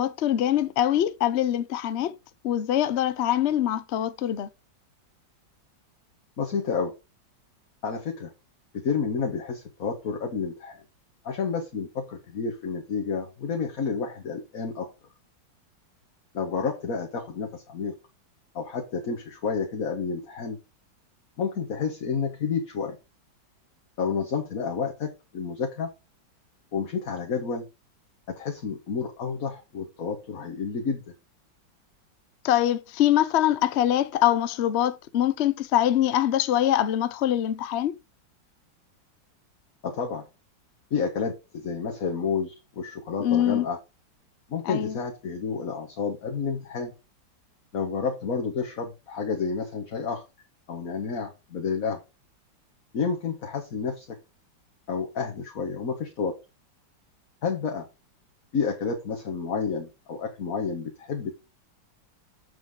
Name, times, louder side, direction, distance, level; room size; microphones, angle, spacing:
voice 1, 0.0-2.2 2.4-4.5 32.4-38.0 43.2-43.7 44.6-45.0, left 11 dB, 70° left, 0.6 m, -24 dB
voice 2, 6.4-6.9 7.8-8.3 8.8-10.8 11.2-14.9 16.3-17.9 18.6-20.6 21.4-23.0 24.0-25.9 26.7-27.6 28.4-31.0 39.8-40.3 40.9-43.8 44.5-46.9 47.7-50.2 50.7-52.0 52.9-54.1 54.9-56.4 57.4-57.9 58.5-61.3, left 5 dB, 50° left, 1.8 m, -30 dB
8.2 x 7.2 x 3.7 m
omnidirectional pair, 2.0 m